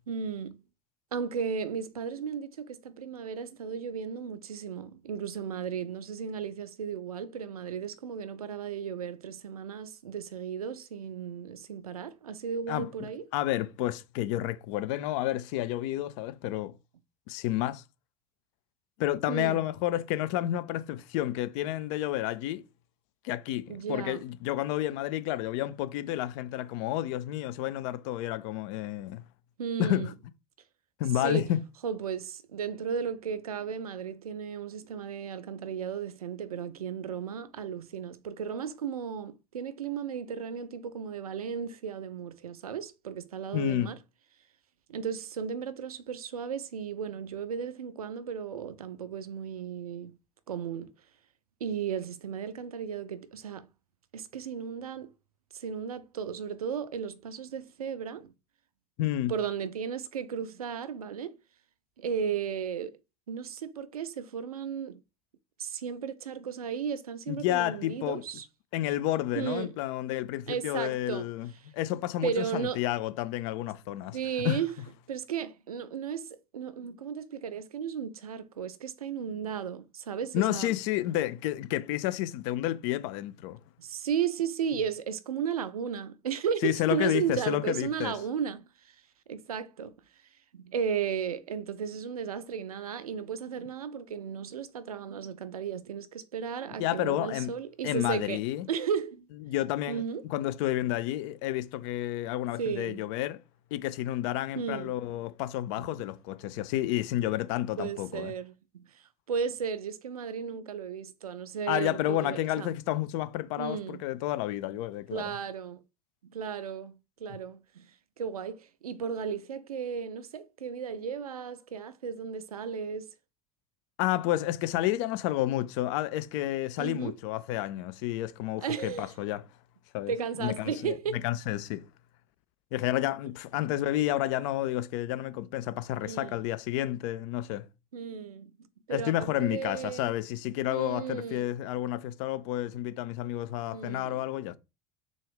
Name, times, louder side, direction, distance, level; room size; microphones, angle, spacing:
voice 1, 0.1-0.6 1.1-13.3 19.3-19.6 23.7-24.2 29.6-30.1 31.2-31.5 31.8-44.0 44.9-50.1 50.5-50.9 51.6-53.7 54.1-55.1 55.5-58.3 59.0-61.4 62.0-63.0 63.3-65.0 65.6-68.5 69.4-69.7 70.5-71.3 71.6-71.7 72.2-72.8 74.1-74.7 75.1-80.7 83.8-89.0 89.3-89.9 90.5-98.4 98.7-99.3 99.9-100.2 102.6-103.0 104.5-105.0 105.8-105.9 107.8-112.7 113.6-114.1 115.1-115.8 116.2-117.9 118.2-123.1 126.8-127.2 128.6-129.1 130.1-131.2 136.0-136.4 137.9-138.5 138.9-140.1 140.6-141.5 143.7-144.3, right 7 dB, 85° right, 0.4 m, -35 dB
voice 2, 13.3-16.7 17.3-17.8 19.0-22.6 23.2-29.2 29.8-30.1 31.0-31.6 43.5-43.9 59.0-59.3 67.3-68.2 68.7-74.2 74.4-74.6 80.3-83.6 86.6-88.1 96.8-97.5 97.8-98.7 99.5-100.0 100.3-103.4 103.7-108.3 111.7-115.2 124.0-129.4 129.9-130.1 130.4-130.9 131.2-131.8 132.7-137.7 138.9-144.6, left 14 dB, 60° left, 0.5 m, -30 dB
3.8 x 2.4 x 3.4 m
figure-of-eight pair, 75°, 18 cm